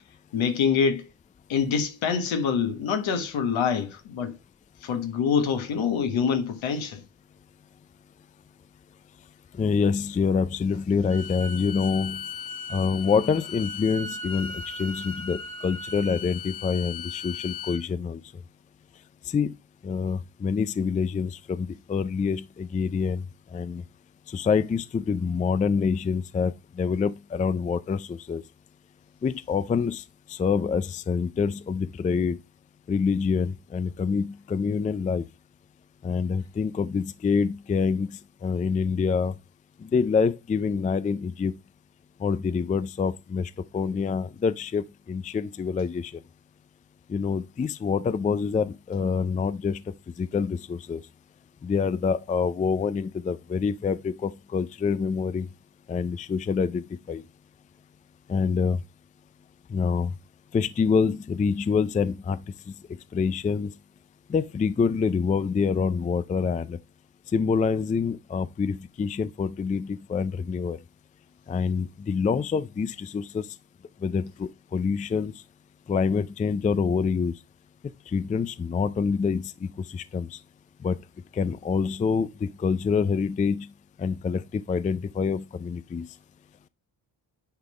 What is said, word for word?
making it indispensable not just for life but for the growth of you know human potential. Uh, Yes, you're absolutely right. And you know, uh, water's influence even extends into the cultural identify and the social cohesion also. See, uh, many civilizations from the earliest agrarian and societies to the modern nations have developed around water sources, which often s- serve as centers of the trade, religion, and commu- communal life. And I think of the skate gangs uh, in India, the life-giving Nile in Egypt, or the rivers of Mesopotamia that shaped ancient civilization. You know, these water bodies are uh, not just a physical resources; they are the uh, woven into the very fabric of cultural memory and social identity. And uh, now, festivals, rituals, and artistic expressions they frequently revolve around water and symbolizing uh, purification, fertility, and renewal. And the loss of these resources, whether through pollutions, climate change, or overuse, it threatens not only the its ecosystems, but it can also the cultural heritage and collective identity of communities.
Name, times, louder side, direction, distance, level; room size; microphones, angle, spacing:
voice 1, 0.3-1.1 1.5-4.4 4.8-7.0, left 6 dB, 70° left, 1.4 m, -25 dB
voice 2, 9.5-12.2 12.7-18.2 19.3-19.5 19.8-23.2 23.5-23.8 24.3-28.4 29.2-30.0 30.3-32.4 32.9-35.3 36.0-38.1 38.4-39.3 39.8-41.6 42.2-46.2 47.1-49.8 50.2-51.0 51.6-55.5 55.9-57.2 58.3-58.8 59.7-60.1 60.5-62.4 63.1-63.7 64.3-66.8 67.3-70.8 71.5-73.5 74.0-75.3 75.9-77.3 78.1-80.4 80.8-81.0 81.3-83.7 84.0-86.1, left 5 dB, 20° left, 0.4 m, -26 dB
Bowed string instrument, 11.1-17.8, left 5 dB, 45° left, 1.4 m, -37 dB
9.9 x 3.4 x 3.3 m
hypercardioid pair, 50°, 49 cm